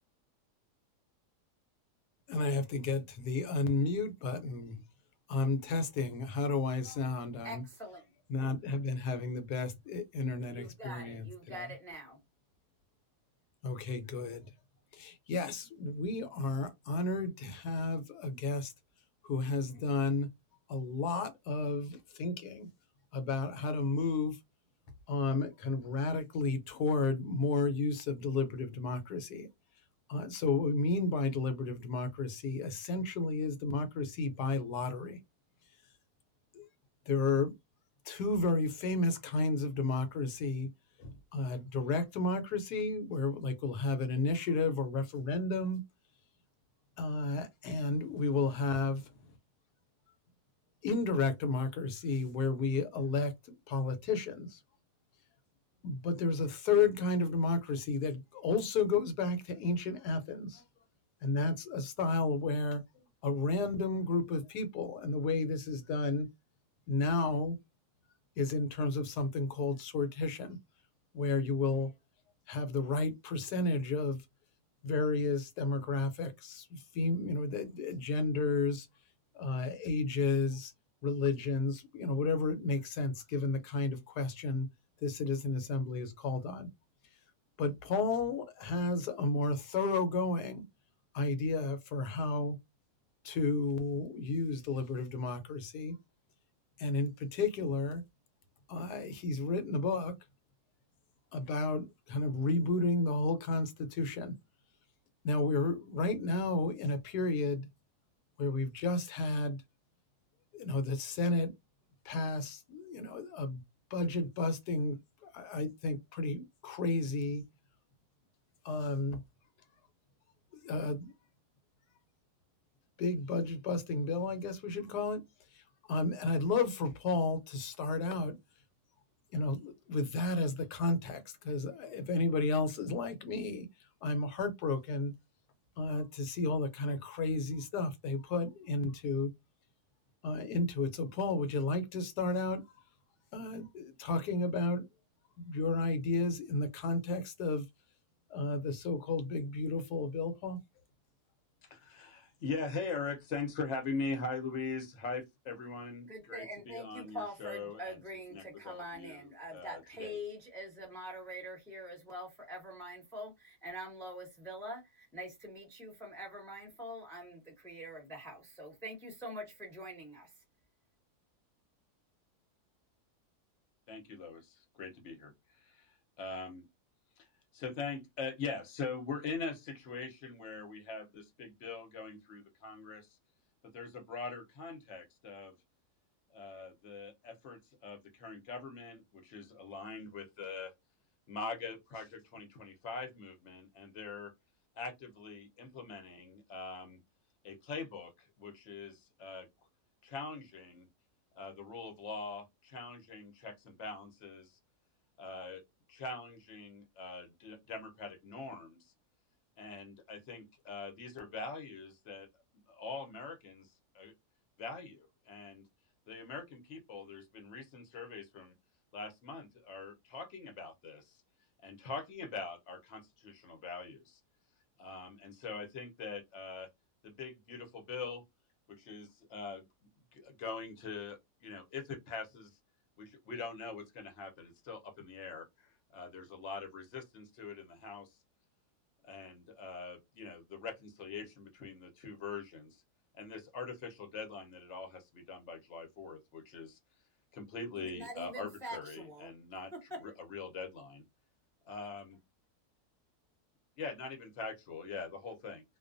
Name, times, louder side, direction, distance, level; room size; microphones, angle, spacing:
voice 1, 2.3-4.8 5.3-7.6 8.3-11.3 13.6-14.5 14.9-18.7 19.2-20.3 20.7-22.7 23.1-24.4 25.1-29.5 30.1-35.2 36.5-36.6 37.1-37.5 38.1-40.7 41.0-45.8 47.0-49.1 50.8-53.3 53.7-54.6 55.8-60.6 61.2-62.8 63.2-66.3 66.9-67.6 68.4-70.6 71.1-71.9 72.5-74.2 74.8-78.9 79.3-80.7 81.0-84.7 85.0-86.7 87.6-90.6 91.1-92.6 93.2-96.0 96.8-98.0 98.7-100.1 101.3-104.3 105.2-107.7 108.4-109.6 110.5-111.5 112.1-113.6 113.9-115.0 115.3-117.4 118.6-119.2 120.5-121.1 123.0-125.2 125.9-128.4 129.3-133.7 134.0-135.1 135.8-139.3 140.2-142.6 143.3-144.9 145.4-147.7 148.3-150.6, left 3 dB, 80° left, 1.2 m, -32 dB
voice 2, 7.4-8.1 10.5-12.2 156.1-170.3 247.7-249.3 249.9-250.0, equal, ahead, 0.6 m, -45 dB
voice 3, 151.6-158.0 158.3-160.2 173.9-176.7 177.2-177.3 177.5-183.2 183.6-185.6 186.3-190.7 191.3-194.3 194.8-197.0 197.4-199.5 200.0-200.9 201.3-204.6 205.2-205.6 205.9-208.9 209.6-212.3 212.7-214.1 214.6-215.7 216.1-218.5 218.9-221.2 221.6-224.2 224.8-226.7 227.0-228.2 228.7-229.7 230.1-232.5 233.0-238.2 239.0-242.8 243.2-246.8 247.3-249.7 250.0-251.0 251.7-252.2 253.8-255.6, left 4 dB, 55° left, 0.9 m, -43 dB
2.5 x 2.2 x 2.5 m
omnidirectional pair, 1.7 m